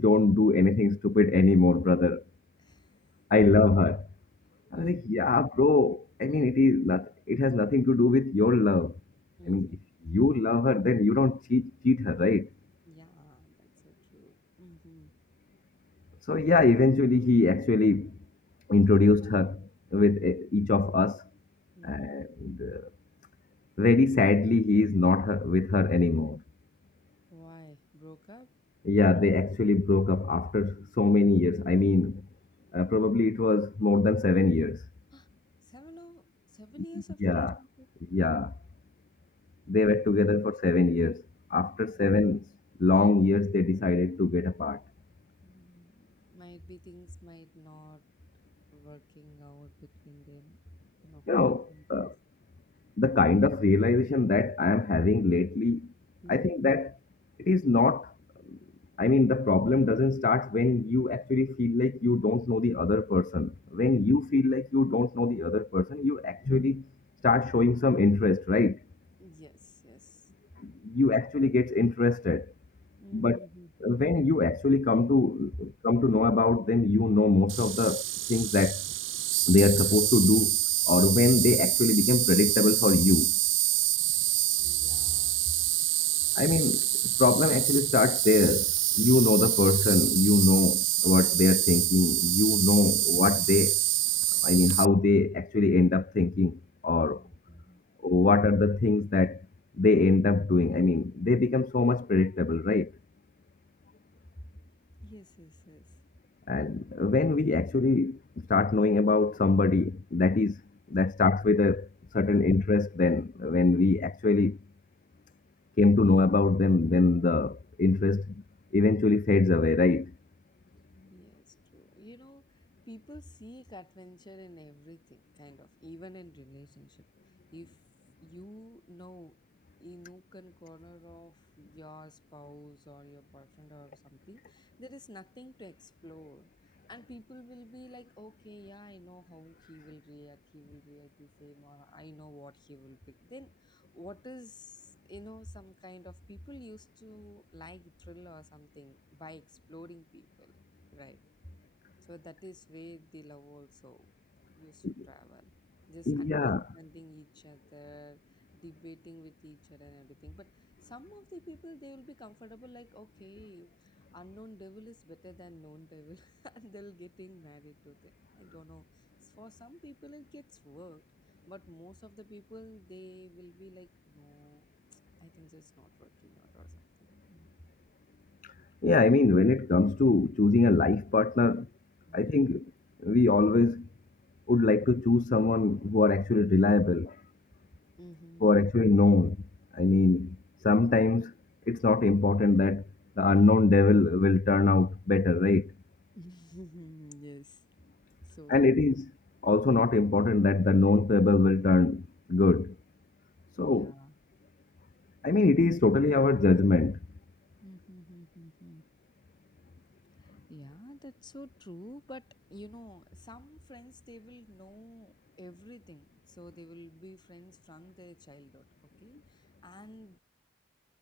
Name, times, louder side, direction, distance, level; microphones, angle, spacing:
voice 1, 0.0-2.2 3.3-4.1 4.7-9.0 9.5-9.7 10.0-12.5 16.3-18.1 18.7-19.6 19.9-21.2 21.8-22.9 23.8-26.4 28.9-32.3 32.7-34.8 37.2-37.5 38.1-38.5 39.7-41.2 41.5-42.4 42.8-44.8 51.3-52.1 53.0-55.9 56.3-56.9 57.4-58.1 58.5-58.6 59.0-66.8 67.2-68.8 70.6-72.5 73.1-73.4 73.8-78.0 78.3-78.8 79.5-80.6 80.9-83.3 86.4-93.8 94.4-97.2 98.0-99.4 99.8-102.9 106.5-108.2 108.5-110.6 110.9-114.6 115.8-118.3 118.7-120.1 154.8-154.9 156.1-156.6 178.8-181.7 182.1-182.6 183.0-183.9 184.5-187.2 188.4-189.4 189.7-190.4 190.6-191.3 191.7-192.8 193.2-195.7 198.5-199.1 199.4-202.0 202.3-202.7 203.6-203.9 205.2-207.0, left 3 dB, 40° left, 0.5 m, -23 dB
voice 2, 2.6-3.0 4.7-5.4 9.4-9.8 12.9-14.3 14.6-15.1 21.7-22.1 27.3-28.5 32.9-33.0 35.1-35.3 35.6-37.9 41.7-42.0 45.4-48.0 48.7-50.7 51.0-51.2 51.7-52.1 56.2-56.6 69.2-70.2 73.0-73.9 75.5-75.6 84.5-86.8 97.1-97.8 104.4-104.5 105.0-106.0 121.1-129.4 129.8-150.5 150.9-151.2 152.1-154.1 154.6-155.5 155.9-168.0 168.4-171.0 171.5-174.6 174.9-176.8 177.1-177.5 182.1-182.5 188.0-188.6 196.1-197.6 198.2-198.8 203.6-204.1 207.6-208.8 210.2-218.7 219.0-220.2, left 1 dB, 20° left, 4.5 m, -50 dB
Insect, 77.5-94.9, right 18 dB, 85° right, 1.6 m, -26 dB
head